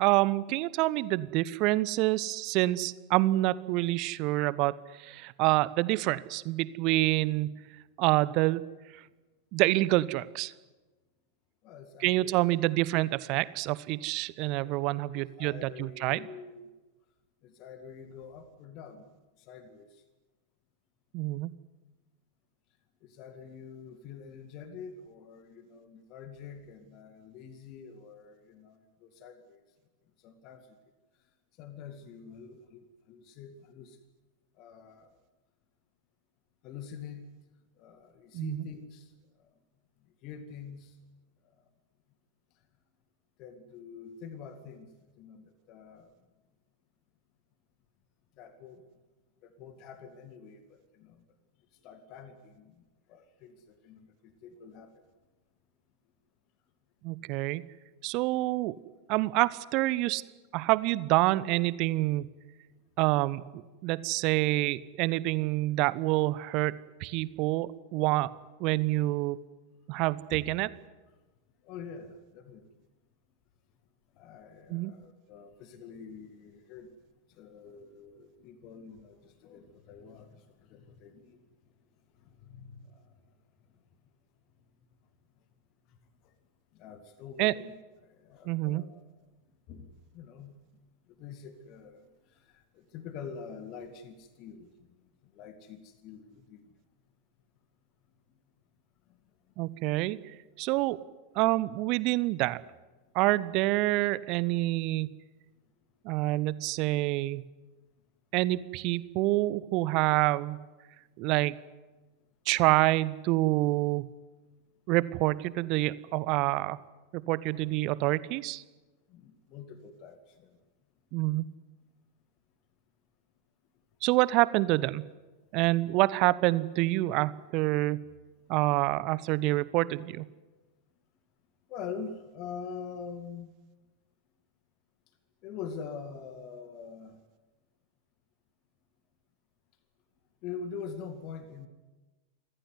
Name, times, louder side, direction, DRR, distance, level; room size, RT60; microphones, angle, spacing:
voice 1, 0.0-7.6 8.0-8.6 8.9-9.0 9.5-10.5 12.0-16.3 21.1-21.5 38.3-38.7 57.0-57.6 58.0-58.8 59.1-60.2 60.5-62.3 63.0-68.3 68.6-69.4 69.9-70.7 74.7-74.9 87.4-87.5 88.5-88.9 99.6-101.0 101.3-102.6 103.1-105.2 106.0-107.4 108.3-110.7 111.2-111.6 112.5-114.1 114.9-116.8 117.1-118.6 121.1-121.5 124.0-125.1 125.5-128.0 128.5-130.3, right 19 dB, 40° right, 19 dB, 0.8 m, -27 dB
voice 2, 11.6-12.9 14.6-14.8 15.4-16.7 17.4-19.0 19.5-19.9 23.0-29.6 30.2-30.7 31.6-34.0 34.6-35.1 36.6-37.2 37.8-39.1 40.2-40.9 43.4-44.9 45.2-46.1 48.4-48.8 49.4-51.2 51.8-52.7 53.1-54.9 70.3-70.4 71.6-72.6 74.2-76.9 77.4-80.4 80.7-81.4 82.5-83.1 86.8-87.7 88.1-89.0 89.7-89.9 90.1-90.6 91.2-92.1 92.5-94.7 95.3-96.6 119.1-120.5 131.7-133.5 135.4-137.2 140.4-141.7, left 6 dB, 40° left, 10 dB, 2.0 m, -45 dB
27.5 x 14.5 x 9.7 m, 1.2 s
figure-of-eight pair, 90°, 0 cm